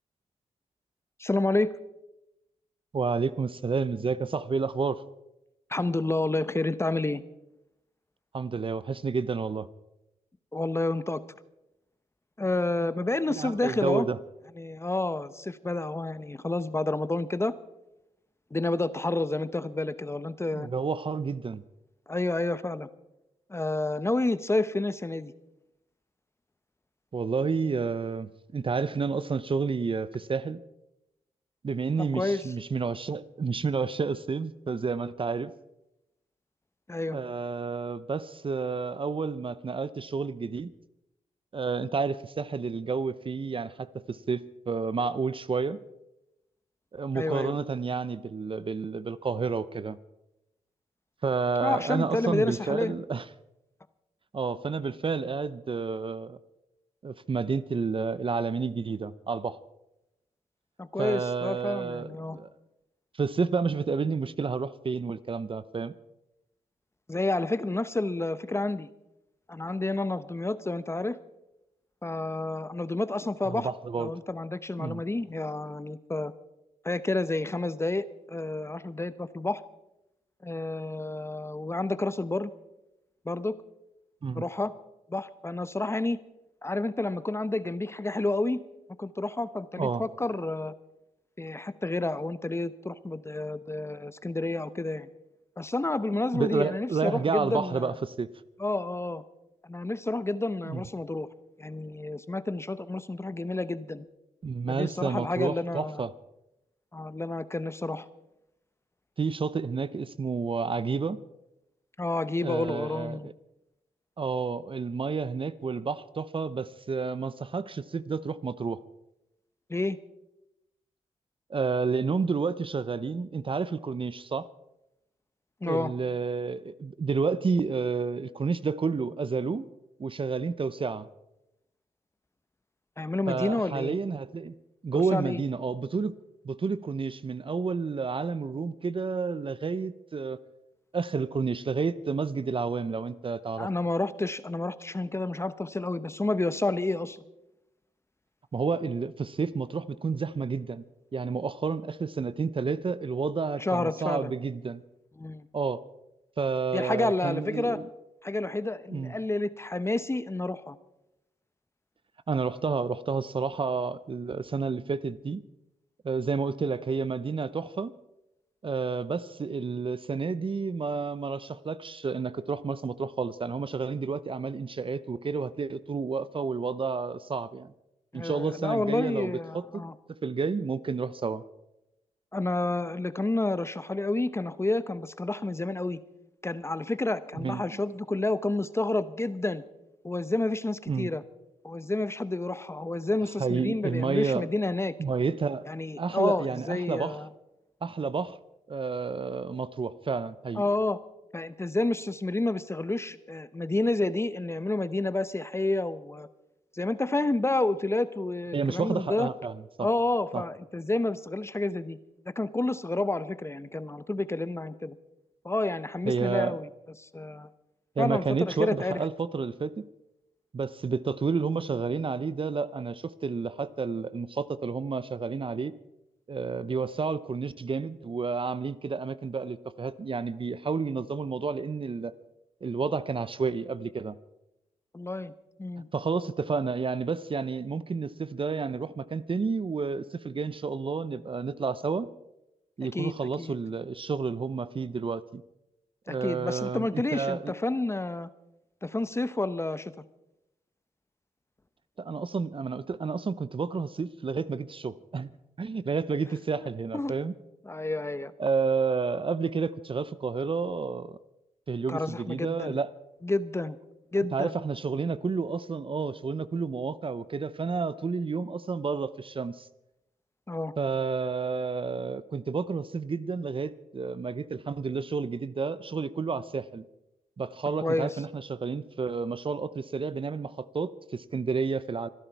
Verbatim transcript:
السلام عليكم. وعليكم السلام، ازيك يا صاحبي؟ ايه الاخبار؟ الحمد لله والله بخير، انت عامل ايه؟ الحمد لله، وحشني جدا والله. والله وانت اكتر. آه بما ان يا الصيف عم داخل الجو اهو، ده. يعني اه الصيف بدأ اهو، يعني خلاص بعد رمضان كده الدنيا بدأت تحرر زي ما انت واخد بالك كده ولا انت؟ جو حار جدا. ايوه ايوه فعلا. آه ناوي تصيف فين السنة دي؟ والله آه، انت عارف ان انا اصلا شغلي آه، في الساحل. بما اني طب مش كويس. مش من عشاق مش من عشاق الصيف زي ما انت عارف. ايوه آه بس آه اول ما اتنقلت الشغل الجديد. آه انت عارف الساحل الجو فيه يعني حتى في الصيف آه معقول شوية. آه، ايوه ايوه. مقارنة يعني بال بال بالقاهرة وكده. اه عشان فانا تقل اصلا مدينة بالفعل ساحلية. اه فانا بالفعل قاعد آه، في مدينة ال- العلمين الجديدة على البحر. طب ف كويس، لا فعلا يعني اه. في الصيف بقى مش بتقابلني مشكلة هروح فين والكلام ده، فاهم؟ زي على فكرة نفس الفكرة عندي. انا عندي هنا، انا في دمياط زي ما انت عارف. فانا في دمياط اصلا فيها على بحر، البحر لو برضه. انت ما عندكش المعلومة مم. دي يعني. حاجة كده زي خمس دقايق، آه عشر دقايق بقى في البحر. آه وعندك راس البر برضك مم. تروحها بحر. فأنا الصراحة يعني عارف أنت لما يكون عندك جنبيك حاجة حلوة قوي ممكن تروحها، فأنت ليه اه، تفكر آه، في حتة غيرها، أو أنت ليه تروح مد- آه، اسكندرية أو كده يعني. بس أنا ب- بالمناسبة دي أنا نفسي رايح أروح جاي على جدا. البحر بقى في الصيف. آه آه آه، أنا نفسي أروح جدا مم. مرسى مطروح. يعني سمعت إن شاطئ مرسى مطروح جميلة جدا. فدي مرسى الصراحة الحاجة اللي مطروح أنا تحفة. آه، اللي أنا كان نفسي أروحها. في شاطئ هناك اسمه عجيبة. اه عجيبة والغرام. اه. آه، المية هناك والبحر تحفة، بس آه، ما انصحكش الصيف ده تروح مطروح. ليه؟ آه لأنهم دلوقتي شغالين، أنت عارف الكورنيش صح؟ اه ال- دلوقتي آه، الكورنيش ده كله أزلوه وشغالين توسعة. هيعملوا مدينة ولا ايه؟ فحاليا هتلاقي جوه توسعة المدينة ليه؟ اه بطول بطول الكورنيش من أول عالم الروم كده لغاية آه، آخر الكورنيش لغاية مسجد العوام لو أنت انا تعرفه. ما رحتش انا ما رحتش عشان كده مش عارف تفصيل قوي، بس هما بيوسعوا ليه اصلا؟ ما هو ال- في الصيف مطروح بتكون زحمة جدا. يعني مؤخرا آخر سنتين ثلاثة الوضع كان شهرت صعب فعلا. جدا. مم. اه. دي الحاجة على على فكان فكرة ال... الحاجة الوحيدة اللي مم. قللت حماسي ان اروحها. انا رحتها رحتها الصراحه السنه اللي فاتت دي. آه، زي ما قلت لك هي مدينه تحفه. آه، بس السنه دي ما ما رشحلكش انك تروح مرسى مطروح خالص. يعني هم شغالين دلوقتي اعمال انشاءات وكده، وهتلاقي الطرق واقفه والوضع صعب يعني. ان شاء الله آه لا السنه الجايه لو والله. بتخطط اه في الجاي ممكن نروح سوا. انا اللي كان رشحها لي قوي كان اخويا، كان بس كان راح من زمان قوي. كان على فكرة كان راح من الشواطئ دي كلها وكان مستغرب جدا. هو ازاي ما فيش ناس كتيرة؟ مم. هو ازاي ما فيش حد بيروحها؟ هو ازاي المستثمرين ما حقيقي بيعملوش الميه مدينة هناك؟ ميتها يعني احلى، اه يعني احلى ازاي اه. بحر. احلى بحر آه، مطروح فعلا حقيقي. اه فانت ازاي المستثمرين ما بيستغلوش آه، مدينه زي دي ان يعملوا مدينه بقى سياحيه، وزي ما انت فاهم بقى اوتيلات هي مش وكلام واخده من ده. حقها فعلا، صح. اه اه صح. فانت ازاي ما بيستغلش حاجه زي دي؟ ده كان كل استغرابه على فكره، يعني كان على طول بيكلمنا عن كده. اه يعني هي حمسني لها قوي، بس آه، هي فعلا ما الفتره كانتش الاخيره واخدة حقها اتعرفت. الفترة اللي فاتت. بس بالتطوير اللي هم شغالين عليه ده، لا أنا شفت ال- حتى المخطط اللي هم شغالين عليه. آه، بيوسعوا الكورنيش جامد وعاملين كده أماكن بقى للكافيهات. يعني بيحاولوا ينظموا الموضوع لأن ال- الوضع كان عشوائي قبل كده. والله. مم. فخلاص اتفقنا يعني. بس يعني ممكن الصيف ده يعني نروح مكان تاني، والصيف الجاي إن شاء الله نبقى نطلع سوا. يكونوا اكيد خلصوا اكيد ال- الشغل اللي هم فيه دلوقتي. اكيد. بس انت ما آه، أنت قلتليش انت فن آه، انت فن صيف ولا شتاء؟ لا، انا اصلا انا قلت انا اصلا كنت بكره الصيف لغايه ما جيت الشغل. لغايه ما جيت الساحل هنا، فاهم؟ ايوه ايوه. آه قبل كده كنت شغال في القاهره في القاهره هليوبس زحمه الجديده. جدا لا، جدا انت عارف جدا. احنا شغلنا كله اصلا اه شغلنا كله مواقع وكده، فانا طول اليوم اصلا بره في الشمس. اه فكنت بكره الصيف جدا لغايه ما جيت الحمد لله الشغل الجديد ده شغلي كله على الساحل. طب بتحرك، انت عارف ان كويس. احنا شغالين في مشروع القطر السريع، بنعمل محطات في اسكندريه في العالم.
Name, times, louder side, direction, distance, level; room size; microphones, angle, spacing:
voice 1, 1.2-1.7 5.7-7.2 10.5-11.2 12.4-14.1 14.6-17.5 18.5-20.7 22.1-22.9 23.5-25.3 32.0-32.5 36.9-37.2 47.1-47.6 51.6-52.9 60.8-62.4 67.1-68.9 69.5-71.2 72.0-73.7 74.0-76.3 76.8-79.6 80.4-82.5 83.2-83.6 84.3-84.7 85.1-86.2 86.6-88.6 89.0-90.7 91.4-95.1 95.6-97.9 98.6-99.2 99.6-101.3 101.6-104.0 104.7-106.1 106.9-108.1 112.0-113.3 119.7-120.0 125.6-125.9 133.0-134.0 134.9-135.4 143.6-147.2 153.6-154.3 155.2-155.5 156.7-157.8 158.2-160.8 178.1-179.9 182.3-186.0 186.4-189.6 190.0-191.2 191.6-194.9 195.7-197.3 200.5-201.0 201.3-206.3 206.7-209.3 209.8-212.0 212.4-215.0 215.4-216.7 217.0-217.5 218.0-219.0 234.9-235.3 235.6-235.9 242.9-243.6 246.1-248.3 248.8-249.9 256.6-256.7 256.9-257.1 257.7-258.3 261.9-262.8 263.2-263.8 264.1-264.5 270.5-270.7 277.8-278.2, left 2 dB, 20° left, 0.8 m, -30 dB
voice 2, 2.9-5.0 8.3-9.7 13.3-14.2 20.5-21.6 27.1-30.6 31.6-35.5 37.1-40.7 41.5-45.8 46.9-50.0 51.2-53.2 54.3-56.4 57.0-59.6 61.0-62.5 63.1-65.9 73.4-74.1 74.8-75.0 84.2-84.4 89.8-90.0 96.3-98.3 100.6-100.8 104.4-106.1 109.2-111.2 112.4-113.3 114.2-118.8 121.5-124.5 125.6-129.7 130.0-131.1 133.3-134.5 134.8-136.1 136.4-140.4 140.9-143.7 148.5-150.8 151.1-154.8 155.5-155.8 156.4-157.8 158.9-159.1 162.3-165.4 166.0-167.9 168.6-177.7 178.1-179.8 180.1-181.4 187.4-187.8 190.9-191.1 193.4-194.5 195.0-195.7 196.0-197.2 197.8-198.4 198.7-200.6 208.5-209.9 210.3-210.4 216.0-216.6 218.0-219.8 220.5-225.7 226.3-232.1 232.6-234.1 235.9-242.1 242.8-245.4 246.1-247.5 252.0-255.3 255.6-257.3 258.4-261.2 261.7-262.9 264.3-269.7 270.8-276.8 277.4-282.1, right 5 dB, 40° right, 0.6 m, -30 dB
25.5 x 11.0 x 4.6 m
cardioid pair, 75°, 14 cm